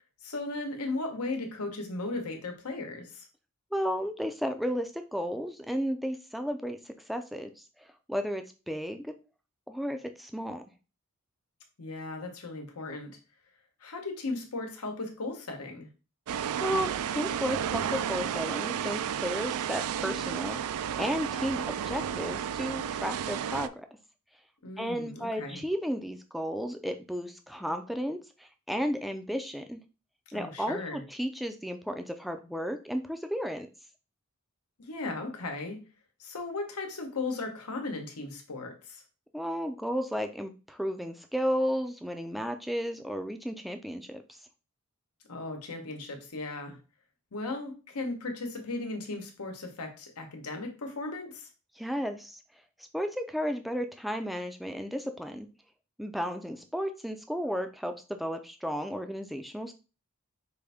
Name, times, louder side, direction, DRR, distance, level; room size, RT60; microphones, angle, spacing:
voice 1, 0.2-3.3 11.8-13.2 13.8-15.9 24.6-25.6 30.3-31.0 34.8-35.8 36.2-39.0 45.3-46.8 47.3-51.5, left 2 dB, 90° left, 4 dB, 1.0 m, -36 dB
voice 2, 3.7-7.6 8.1-9.1 9.7-10.6 16.6-23.9 24.8-29.8 30.3-33.7 39.3-44.4 51.8-52.4 52.9-55.5 56.0-59.7, equal, ahead, 6 dB, 0.3 m, -33 dB
sound 1, 16.3-23.7, right 8 dB, 80° right, 0.3 m, -32 dB
4.9 x 2.6 x 3.4 m, 0.32 s
head